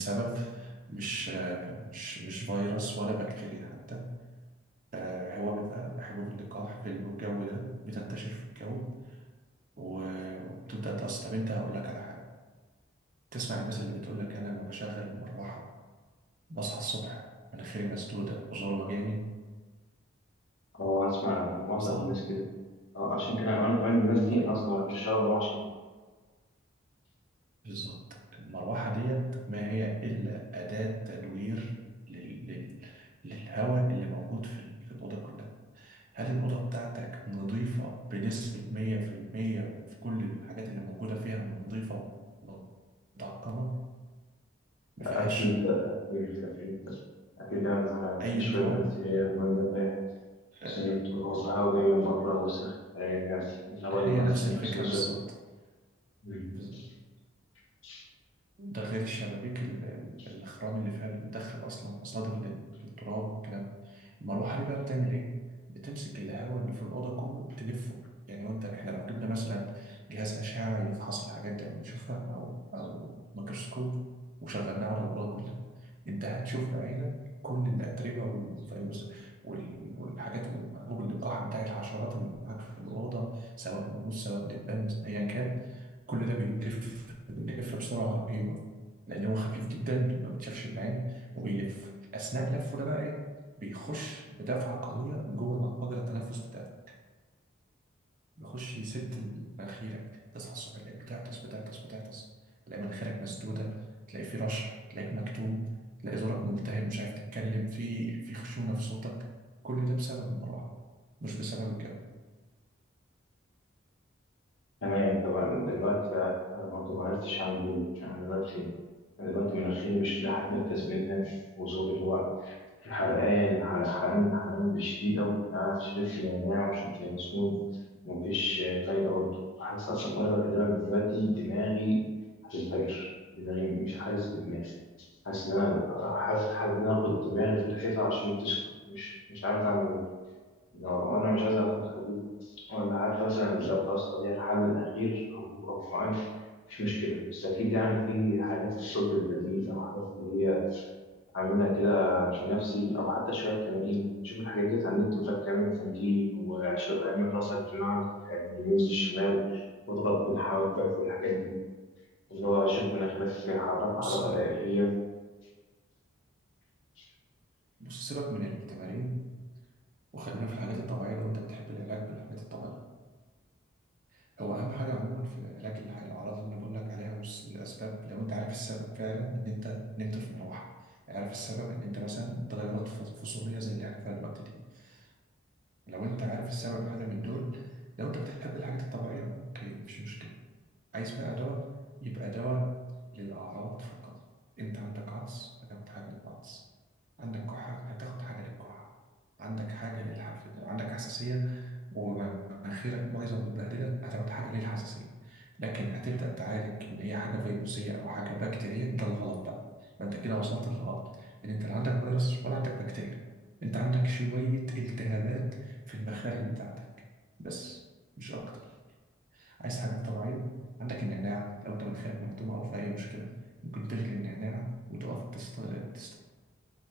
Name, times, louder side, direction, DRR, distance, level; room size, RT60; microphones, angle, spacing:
voice 1, 0.0-4.1 4.9-9.2 9.8-12.2 13.3-15.7 16.5-17.3 17.5-19.3 21.8-22.1 24.3-24.5 27.6-28.0 28.3-31.7 32.1-35.5 35.8-42.1 42.4-42.6 43.1-43.8 45.0-45.5 48.2-48.9 50.5-50.9 53.9-55.2 56.5-56.8 58.6-65.4 65.7-68.0 68.3-74.0 74.4-75.6 76.1-77.2 77.4-88.6 89.1-93.2 93.6-96.7 98.4-100.0 100.3-102.3 102.7-103.8 104.1-105.7 106.0-109.2 109.6-110.7 111.2-112.0 120.8-120.9 164.0-164.5 167.8-169.1 170.1-172.8 174.1-180.7 181.1-185.1 185.9-187.7 188.0-190.3 190.9-191.6 192.0-192.8 193.1-194.2 194.6-196.6 197.2-198.9 199.4-209.6 210.0-213.2 213.6-216.8 217.4-217.8 218.2-218.6 219.3-220.5 220.8-223.3 223.6-226.1, right 1 dB, 40° right, 0 dB, 0.5 m, -35 dB
voice 2, 20.8-22.5 22.9-25.7 45.0-47.0 47.4-50.0 50.7-55.0 56.2-56.8 57.8-58.0 60.2-60.3 114.8-118.7 119.2-122.6 122.8-127.6 128.0-129.3 129.6-132.0 132.4-134.7 135.0-140.1 140.7-142.2 142.6-146.3 146.7-150.9 151.3-161.5 162.3-164.9, left 1 dB, 80° left, -2 dB, 0.8 m, -30 dB
3.3 x 2.2 x 4.3 m, 1.3 s
head